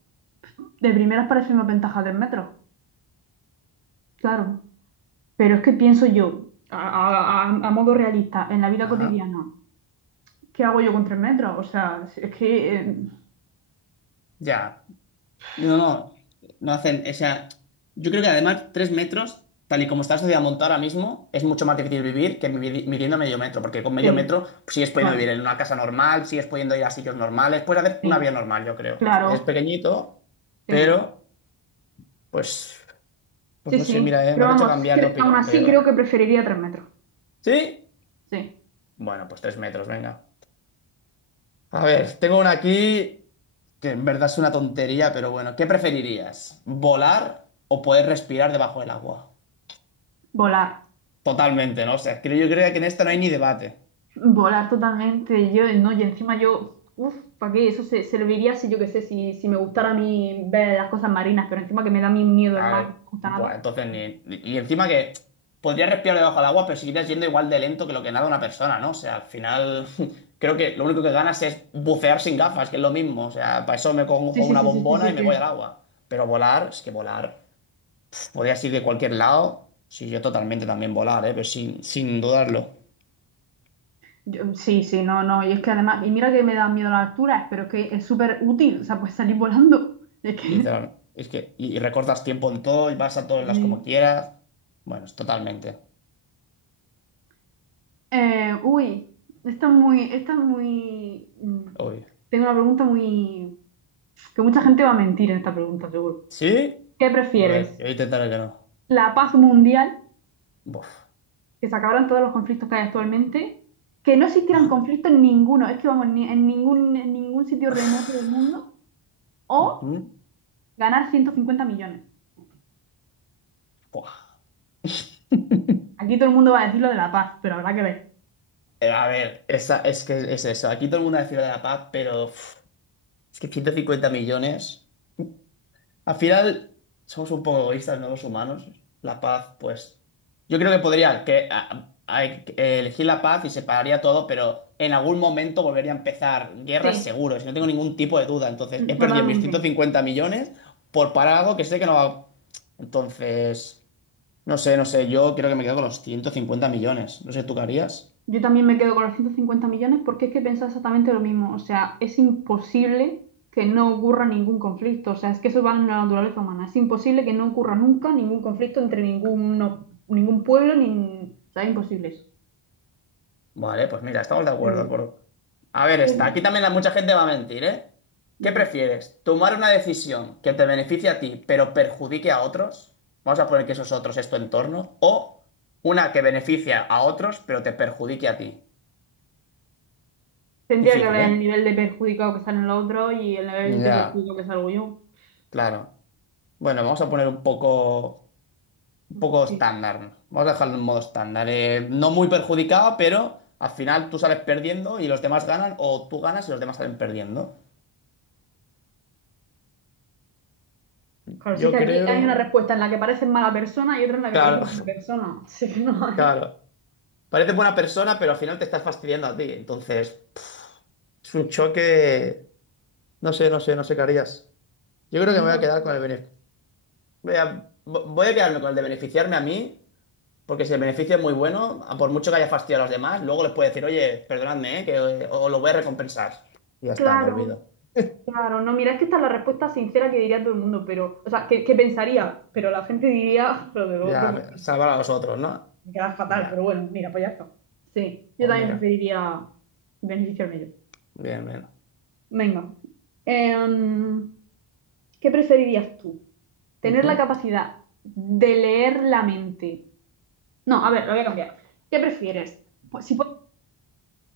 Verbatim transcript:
De primeras parece una ventaja del metro. Claro. Pero es que pienso yo, a, a- a- a modo realista, en la vida Ajá. cotidiana, ¿qué hago yo con tres metros? O sea, es que... eh, Ya. No, no. No hacen. O sea, yo creo que además tres metros, tal y como está la sociedad montada ahora mismo, es mucho más difícil vivir que midi- midiendo medio metro. Porque con medio sí, metro pues, sigues pudiendo vivir claro, en una casa normal, sigues pudiendo ir a sitios normales, puedes hacer una vida sí, normal, yo creo. Es claro, pequeñito, sí. pero pues. Pues Sí, no sé, sí. mira, eh, me Pero has hecho vamos, cambiar de cre- aún opinión, de así creo verdad. que preferiría tres metros. ¿Sí? Sí. Bueno, pues tres metros, venga. A ver, tengo una aquí que en verdad es una tontería, pero bueno, ¿qué preferirías? ¿Volar o poder respirar debajo del agua? Volar. Totalmente, ¿no? O sea, creo, yo creo que en esta no hay ni debate. Volar totalmente. Yo, no, y encima yo, uff, ¿para qué? Eso se serviría si yo qué sé, si, si me gustara a mí ver las cosas marinas, pero encima que me da a mí miedo el mar, no Claro, me gusta buah, nada. entonces ni... Y encima que podrías respirar debajo del agua, pero seguirías yendo igual de lento que lo que nada una persona, ¿no? O sea, al final creo que lo único que ganas es bucear sin gafas, que es lo mismo. O sea, para eso me cojo Sí, sí, una sí, sí, sí, bombona y sí, me voy al sí. agua. Pero volar, es que volar, pf, podrías ir de cualquier lado. Sí, yo totalmente también volar, ¿eh? Pero sin, sin dudarlo. Yo- sí, sí, no, no. Y es que además, y mira que me da miedo las alturas, pero es que es súper útil, o sea, pues salir volando. Es que, Literal. Es que, y, y recortas tiempo en todo y vas a todos las como sí. quieras. Bueno, es totalmente. Eh, uy, esta es muy, esta es muy... mm, Uy. Tengo una pregunta muy... que mucha gente va a mentir en esta pregunta, seguro. ¿Sí? ¿Qué A ver, prefieres? yo intentaré que no. ¿La paz mundial, Buf. que se acabaran todos los conflictos que hay actualmente? Que no existieran conflictos en ninguno, es que vamos, ni- en ningún, en ningún sitio remoto del mundo. ¿O Ujú. ganar ciento cincuenta millones? Buah. Aquí todo el mundo va a decir lo de la paz, pero habrá que ver. Eh, A ver, esa, es que es eso. Aquí todo el mundo decir de la paz, pero uf, es que ciento cincuenta millones. Al final somos un poco egoístas, ¿no? Los humanos. La paz, pues. Yo creo que podría que, a- a- que elegir la paz y separaría todo, pero en algún momento volvería a empezar guerras Sí, seguros, y no tengo ningún tipo de duda. Entonces, he perdido mis ciento totalmente. cincuenta millones por parar algo que sé que no va. Entonces, no sé, no sé. Yo creo que me quedo con los ciento cincuenta millones. No sé, ¿tú qué harías? Yo también me quedo con los ciento cincuenta millones porque es que pienso exactamente lo mismo. O sea, es imposible que no ocurra ningún conflicto. O sea, es que eso va en la naturaleza humana. Es imposible que no ocurra nunca ningún conflicto entre ninguno, ningún pueblo, ni... O sea, es imposible eso. Vale, pues mira, estamos de acuerdo. Sí. por- A ver, esta. Aquí también la- mucha gente va a mentir, ¿eh? ¿Qué prefieres? ¿Tomar una decisión que te beneficie a ti, pero perjudique a otros? Vamos a poner que esos otros es tu entorno. ¿O una que beneficia a otros, pero te perjudique a ti? Tendría que Difícil, ver el ¿eh? nivel de perjudicado que salen los otros y el nivel de Ya, perjudicado que salgo yo. claro. Bueno, vamos a poner un poco, un poco Sí. estándar. Vamos a dejarlo en modo estándar. Eh, no muy perjudicado, pero al final tú sales perdiendo y los demás ganan, o tú ganas y los demás salen perdiendo. Claro, sí Yo que aquí hay una creo. respuesta en la que pareces mala persona y otra en la que Claro, pareces buena persona. Sí, que no hay. claro. Parece buena persona, pero al final te estás fastidiando a ti. Entonces, pff, es un choque. No sé, no sé, no sé qué harías. Yo creo que me voy a quedar con el beneficio. Voy a... voy a quedarme con el de beneficiarme a mí, porque si el beneficio es muy bueno, a por mucho que haya fastidiado a los demás, luego les puedo decir, oye, perdonadme, ¿eh? Que eh, os lo voy a recompensar. Y ya está, me Claro, olvido. claro, no, mira, es que esta es la respuesta sincera que diría todo el mundo, pero, o sea, que, que pensaría, pero la gente diría lo del otro, Ya, porque salvar a los otros, ¿no? me queda fatal, pero Ya. bueno, mira, pues ya está. Sí, yo Pues también mira, preferiría beneficiarme yo. bien, bien. Venga, em, ¿qué preferirías tú? ¿Tener la Ujú. capacidad de leer la mente? No, a ver, lo voy a cambiar. ¿Qué prefieres? Pues si puedes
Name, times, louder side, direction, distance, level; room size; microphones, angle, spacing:
voice 1, 0.6-2.5 4.2-4.6 5.4-6.4 6.7-9.5 10.5-13.1 15.4-15.8 24.0-24.2 25.0-25.2 28.0-28.2 29.0-29.4 30.7-30.9 33.7-36.8 38.3-38.5 50.3-50.8 54.2-56.7 57.0-63.5 74.4-75.4 84.3-89.9 90.2-90.7 93.5-93.8 98.1-99.0 99.4-101.7 102.3-103.5 104.2-106.2 107.0-107.7 108.9-110.0 111.6-113.5 114.0-118.6 119.5-119.8 120.8-122.0 126.0-128.0 146.8-147.0 148.8-149.6 158.3-163.2 163.6-169.8 170.1-172.2 174.6-174.9 176.0-176.3 178.4-178.7 190.7-194.9 199.1-199.2 199.5-199.6 211.4-216.3 225.2-225.6 237.0-237.5 238.3-244.4 245.9-247.3 248.0-249.4 250.0-250.7 252.3-252.7 253.3-254.3 255.2-256.1 256.8-257.7 258.0-259.8 260.7-261.5 261.9-262.5 262.9-263.2, right 10 dB, 80° right, 0.6 m, -20 dB
voice 2, 14.4-14.7 15.6-16.1 16.6-17.5 18.0-19.3 19.7-30.1 30.7-31.1 32.3-32.8 33.7-35.7 37.4-37.7 39.0-40.2 41.7-43.1 43.8-47.4 47.7-49.2 51.3-53.7 62.6-62.9 63.3-65.1 65.6-70.1 70.4-75.7 76.1-77.3 78.1-79.6 79.9-82.7 90.5-90.9 91.2-94.3 94.9-95.8 101.8-102.0 106.3-106.7 107.4-108.6 110.7-111.0 114.5-114.6 117.7-118.4 119.8-120.0 123.9-124.2 124.8-125.8 128.8-132.5 133.4-134.8 135.2-135.3 136.1-136.6 137.1-138.6 139.0-139.9 140.5-141.8 142.1-150.5 150.9-152.2 152.8-153.7 154.5-158.0 173.6-175.1 175.7-177.8 178.4-182.8 183.3-185.3 185.8-188.5 190.9-191.3 193.6-194.1 195.5-195.9 196.6-198.1 199.2-203.3 203.6-207.5 211.3-212.4 214.3-214.9 216.2-216.5 217.3-220.7 221.2-222.4 223.2-224.4 225.1-226.2 227.2-229.7 230.5-236.4 236.8-237.6 238.0-238.1 244.0-245.6 246.4-246.5 248.4-248.8 251.2-251.7 256.8-257.2, left 6 dB, 25° left, 0.3 m, -22 dB
6.9 x 6.5 x 4.7 m
wide cardioid pair, 95°, 49 cm